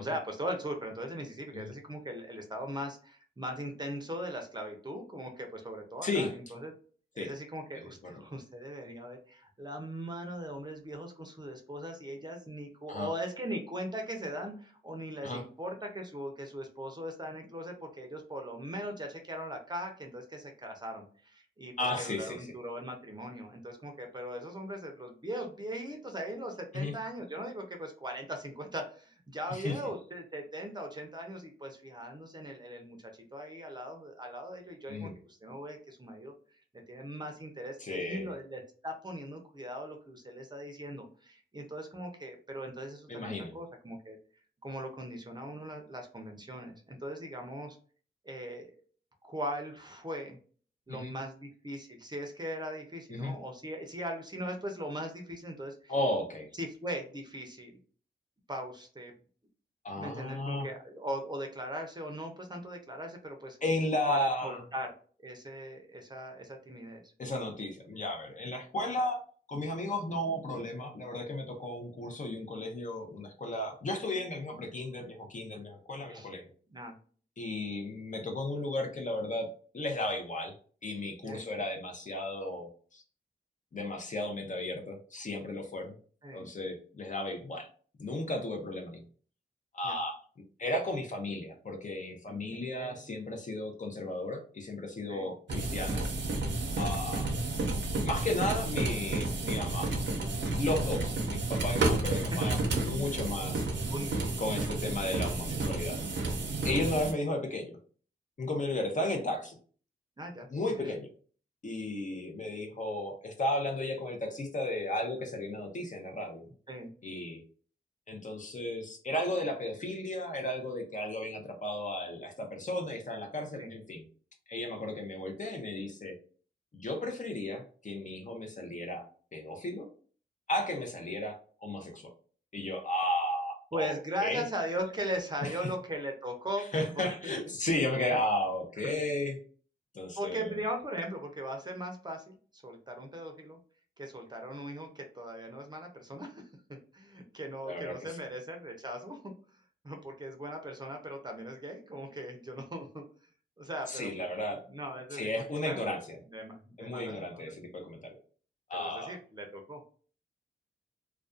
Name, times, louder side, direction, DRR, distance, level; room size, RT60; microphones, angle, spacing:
voice 1, 0.0-6.7 7.1-36.3 36.9-44.2 44.6-47.8 48.2-48.7 49.2-50.4 50.9-55.9 56.6-57.7 58.5-59.1 59.9-63.6 64.1-64.9 65.2-67.0 76.1-76.3 76.7-76.9 81.2-81.5 86.2-86.5 89.8-90.0 92.3-92.4 92.7-93.1 95.1-95.3 96.7-96.8 102.2-102.3 103.9-104.6 106.7-106.8 110.2-110.9 116.7-117.0 123.6-123.7 133.7-137.3 138.0-138.2 138.8-139.0 140.2-143.6 144.0-149.3 149.8-153.0 153.6-154.3 154.7-156.0 156.3-157.5 158.7-159.9, equal, 20° right, 3 dB, 0.6 m, -40 dB
voice 2, 6.0-6.3 7.2-7.3 12.9-13.1 15.2-15.4 21.8-22.5 26.7-26.9 29.5-29.7 34.9-35.1 37.8-38.3 43.1-43.6 50.9-51.1 53.1-53.3 55.9-56.5 59.8-60.7 63.6-64.6 67.2-69.2 69.5-76.5 77.4-79.5 79.7-80.5 80.8-83.0 83.7-86.0 86.3-87.7 88.0-89.0 89.7-90.2 90.6-96.0 96.7-97.3 98.0-99.9 100.6-103.6 104.4-106.0 106.6-107.8 108.4-109.6 110.5-111.1 111.6-116.4 117.0-117.4 118.1-124.0 124.5-126.1 126.7-129.0 129.3-129.9 130.5-132.1 132.5-134.4 135.4-135.5 136.7-139.4 139.9-140.5 147.6-148.2 153.9-154.6 155.1-156.2 156.8-158.1 158.7-159.1, left 1 dB, 40° left, 3 dB, 0.6 m, -34 dB
sound 1, 95.5-107.1, right 2 dB, 75° right, 0.6 m, -31 dB
2.4 x 2.2 x 2.4 m, 0.42 s
cardioid pair, 65°, 19 cm